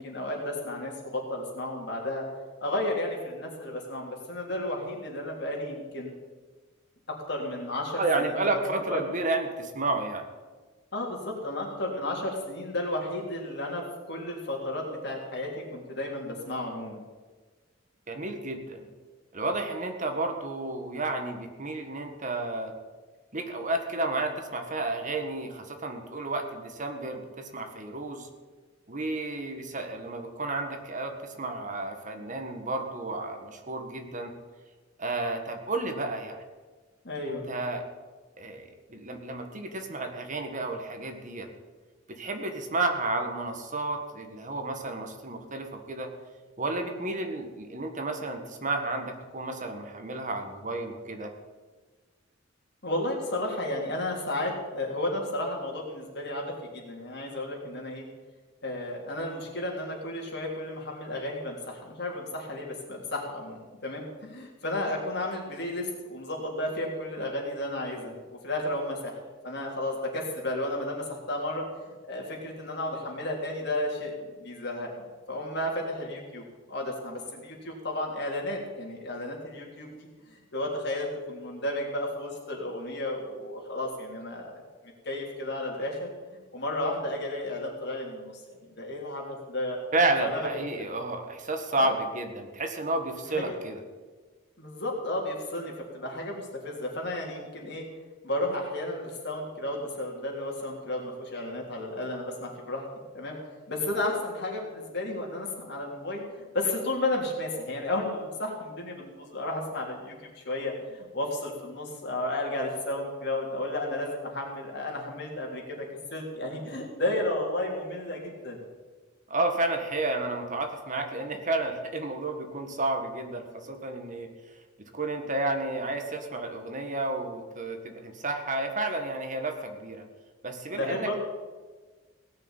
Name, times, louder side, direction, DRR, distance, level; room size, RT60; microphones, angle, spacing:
voice 1, 0.0-2.2 2.6-6.1 7.3-8.5 8.8-9.0 10.9-17.0 37.0-37.5 52.8-58.1 58.6-69.2 69.4-71.6 72.0-84.6 85.0-86.1 86.5-89.8 90.2-90.4 90.8-90.9 91.8-91.9 93.2-93.6 94.6-97.9 98.2-102.9 103.1-103.4 103.7-118.6 130.7-131.2, left 1 dB, 60° left, -1 dB, 3.7 m, -33 dB
voice 2, 8.0-10.3 18.1-18.9 19.3-22.7 23.3-28.3 28.9-34.3 35.0-36.4 37.3-37.8 38.4-41.5 42.1-46.1 46.6-51.3 89.9-93.8 119.3-124.3 124.8-130.0 130.4-131.2, right 2 dB, 40° right, 5 dB, 1.7 m, -31 dB
17.5 x 6.6 x 9.0 m, 1.4 s
head